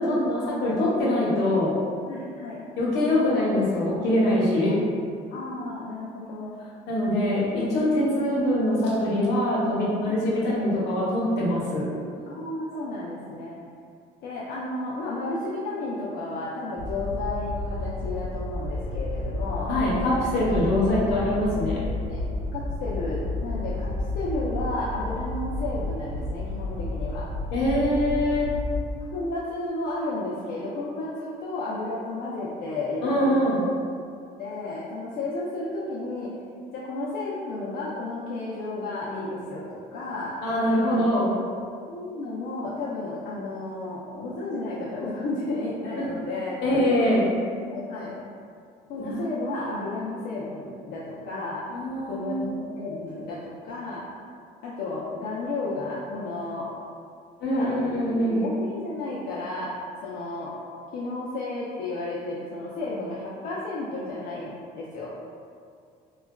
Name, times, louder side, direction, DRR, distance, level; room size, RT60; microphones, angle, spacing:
voice 1, 0.0-1.7 2.8-4.8 6.9-11.9 19.7-21.8 27.5-28.5 33.0-33.6 40.4-41.3 46.0-46.1 46.6-47.3 49.0-49.2 51.7-52.4 57.4-58.4, left 1 dB, 80° left, -6 dB, 0.9 m, -23 dB
voice 2, 2.1-2.6 5.3-6.6 10.1-10.2 12.3-13.6 14.2-19.7 21.7-22.2 22.5-27.3 29.0-33.6 34.4-36.3 36.7-40.4 40.8-41.1 41.9-46.6 47.6-48.1 48.9-51.6 52.1-54.0 54.6-56.7 57.5-57.7 58.2-59.7 60.0-60.5 60.9-65.1, left 2 dB, 65° left, -7 dB, 0.5 m, -32 dB
sound 1, 16.8-28.8, left 2 dB, 20° right, 0.5 m, -31 dB
3.2 x 2.2 x 2.2 m, 2.3 s
cardioid pair, 110°, 17 cm